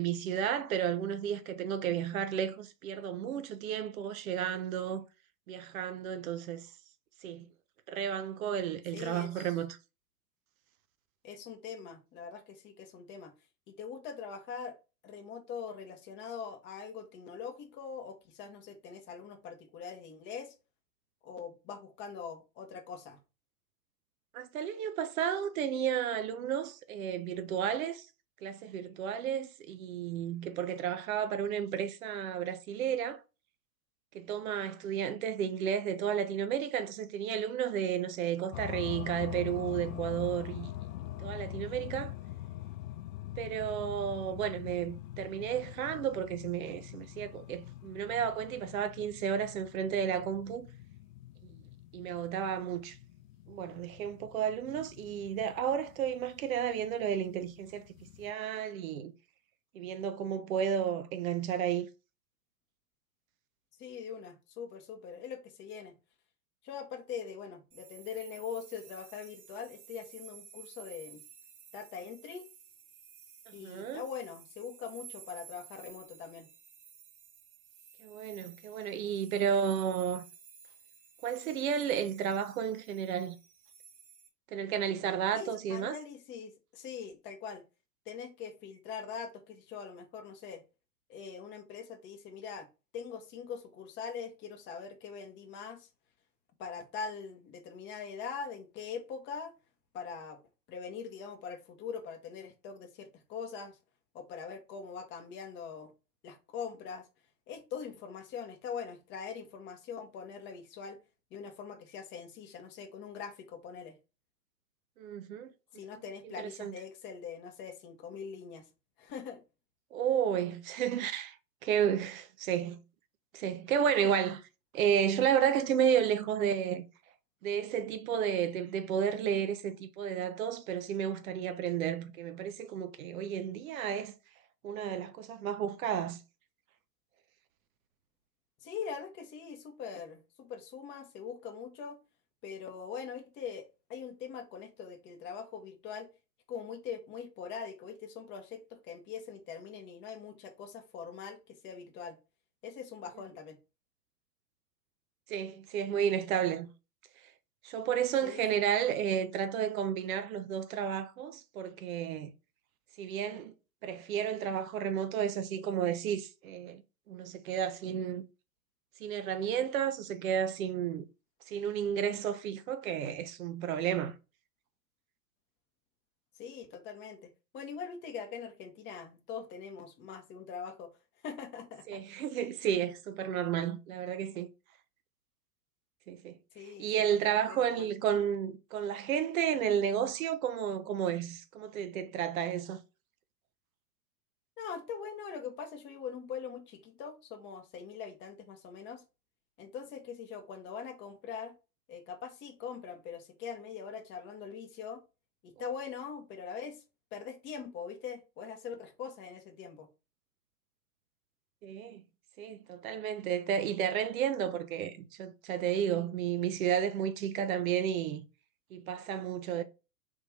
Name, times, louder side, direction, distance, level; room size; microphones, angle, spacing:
voice 1, 0.0-5.0 5.5-6.7 7.2-7.5 7.9-9.8 24.3-28.1 28.4-33.2 34.1-40.7 41.2-42.1 43.4-50.7 51.9-53.0 53.5-57.8 58.2-59.1 59.7-61.9 73.6-74.0 78.0-80.2 81.2-83.4 84.5-86.0 115.0-115.5 116.2-116.7 119.9-121.4 121.6-122.8 123.3-124.4 124.7-126.9 127.4-134.1 134.6-136.2 155.3-156.7 157.6-162.3 163.0-163.5 163.8-166.8 167.1-168.2 169.0-171.1 171.5-174.1 181.9-184.5 186.1-186.4 186.8-192.8 205.6-205.7 211.6-212.0 212.4-218.2 218.7-219.6, right 9 dB, 60° right, 0.7 m, -32 dB
voice 2, 8.9-9.6 11.2-13.3 13.7-14.8 15.0-20.5 21.2-23.2 63.8-65.9 66.6-71.2 71.7-72.5 73.5-76.5 85.3-87.6 88.1-90.6 91.1-92.7 92.9-95.9 96.6-99.5 99.9-100.4 100.7-103.8 104.1-105.9 106.2-107.1 107.5-111.0 111.3-113.9 115.7-118.7 119.0-119.4 138.6-142.0 142.4-143.6 143.9-146.1 146.5-152.2 152.6-153.6 158.2-158.6 176.4-180.9 181.2-182.0 186.5-187.9 194.6-199.0 199.6-201.5 201.9-205.0 205.4-206.8 207.1-209.9, left 6 dB, 25° left, 0.8 m, -42 dB
sound 1, 38.5-58.3, left 14 dB, 55° left, 0.5 m, -44 dB
sound 2, 67.7-84.3, right 7 dB, 35° right, 1.0 m, -54 dB
3.6 x 2.6 x 4.6 m
figure-of-eight pair, 110°, 48 cm